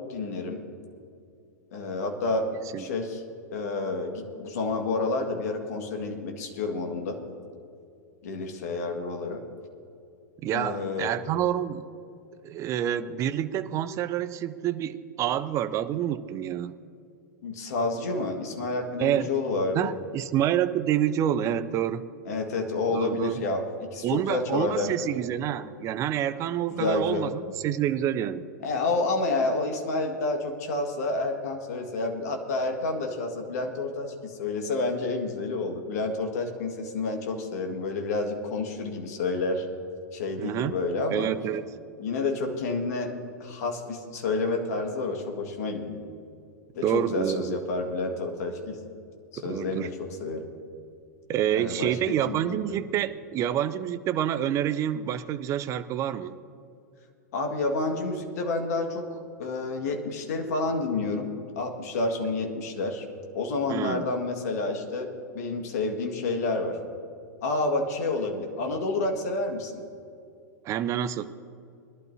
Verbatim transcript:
dinlerim. Eee, hatta şey, Kesinlikle. eee, git bu zaman bu aralar da bir ara konserine gitmek istiyorum onun da. Gelirse eğer buralara. Ya Eee Erkan Orhun e, birlikte konserlere çıktığı bir abi vardı. Adını unuttum ya. Sazcı mı? İsmail Hakkı Evet. Demircioğlu Heh, vardı. İsmail Hakkı Demircioğlu. Evet doğru. Evet, evet, o olabilir Doğru. ya. İkisi çok Onun güzel da onun da çalarlar. sesi güzel ha. Yani hani Erkan Oğur kadar Güzel, güzel. olmasa da sesi de güzel yani. E, o ama ya o İsmail daha çok çalsa, Erkan söylese ya, hatta Erkan da çalsa, Bülent Ortaçgil söylese bence en güzeli olur. Bülent Ortaçgil'in sesini ben çok severim. Böyle birazcık konuşur gibi söyler. Şey Hı değildir hı. böyle ama Evet evet. yine de çok kendine has bir söyleme tarzı var. O çok hoşuma gidiyor. Bir de çok Doğru güzel söz doğru. yapar Bülent Ortaçgil. Sözlerini de Doğrudur. çok severim. Ee, Yani şeyde başka yabancı kim? müzikte yabancı müzikte bana önereceğin başka güzel şarkı var mı? Abi yabancı müzikte ben daha çok e, yetmişleri falan dinliyorum. altmışlar sonu yetmişler. O Hı. zamanlardan mesela işte benim sevdiğim şeyler var. Aa bak şey olabilir. Anadolu Rock sever misin? Hem de nasıl?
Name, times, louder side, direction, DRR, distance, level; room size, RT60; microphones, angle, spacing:
voice 1, 0.1-0.6 1.7-2.5 2.8-3.2 3.5-7.2 8.2-9.4 10.5-11.1 17.4-19.8 22.3-23.7 23.9-25.1 26.7-27.2 28.6-39.7 40.1-41.3 42.0-43.1 43.4-46.0 46.8-48.8 49.3-50.5 51.5-51.9 52.3-52.6 57.3-59.0 59.4-61.3 61.6-63.0 63.3-65.1 65.3-66.8 67.4-69.7, left 3 dB, 60° left, 3 dB, 1.9 m, -29 dB
voice 2, 10.4-11.9 12.4-16.7 19.0-19.3 19.7-22.0 22.9-23.4 24.0-27.3 27.6-28.4 40.4-40.8 41.1-41.6 46.8-47.6 49.4-49.9 51.3-56.4 63.7-64.1 70.6-71.3, right 10 dB, 30° right, 13 dB, 0.6 m, -28 dB
21.5 x 12.0 x 2.8 m, 2.4 s
figure-of-eight pair, 95°, 10 cm